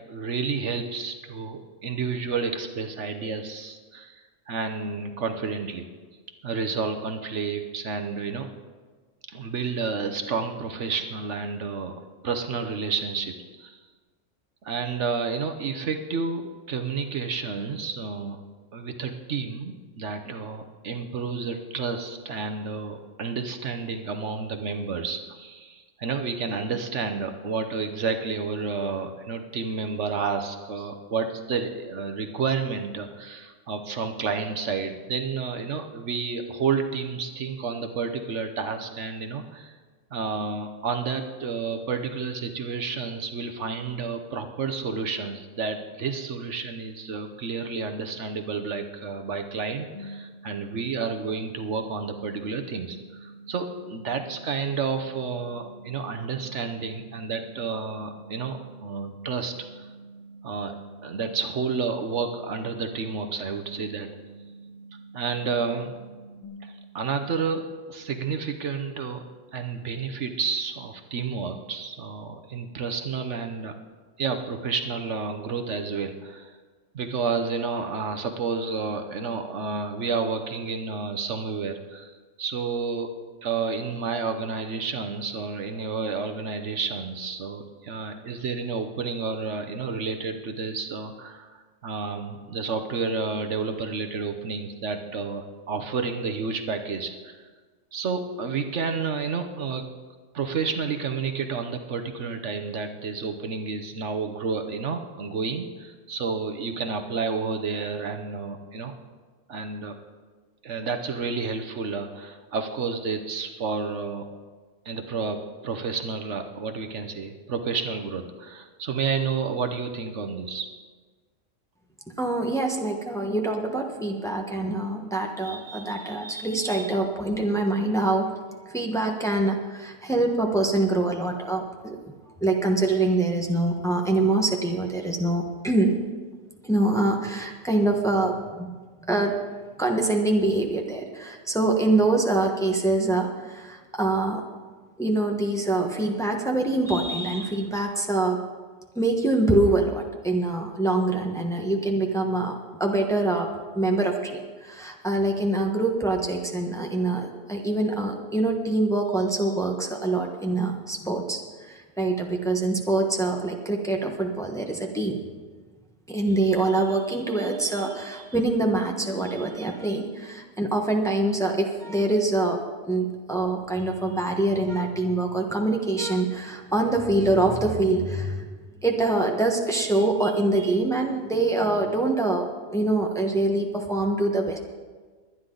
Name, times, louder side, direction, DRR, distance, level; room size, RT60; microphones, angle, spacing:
voice 1, 0.1-5.8 6.4-8.5 9.3-11.9 12.2-13.8 14.6-18.4 18.7-39.8 40.1-59.9 60.4-60.8 61.0-64.1 65.1-65.9 66.6-69.2 69.5-73.7 74.2-76.5 76.9-83.1 83.4-97.5 97.9-99.8 100.3-108.9 109.5-109.9 110.6-114.4 114.8-120.7, right 5 dB, 65° right, 6 dB, 1.2 m, -30 dB
sound 1, 49.9-66.5, right 3 dB, 40° left, 2.7 m, -46 dB
voice 2, 122.2-128.3 128.7-132.0 132.4-136.0 136.6-138.8 139.1-139.4 139.8-144.4 145.0-148.4 148.9-152.5 152.8-153.5 153.7-161.4 161.7-165.2 166.1-178.5 178.8-184.6, right 2 dB, 5° left, 1 dB, 1.2 m, -25 dB
22.0 x 9.8 x 3.9 m, 1.4 s
omnidirectional pair, 1.3 m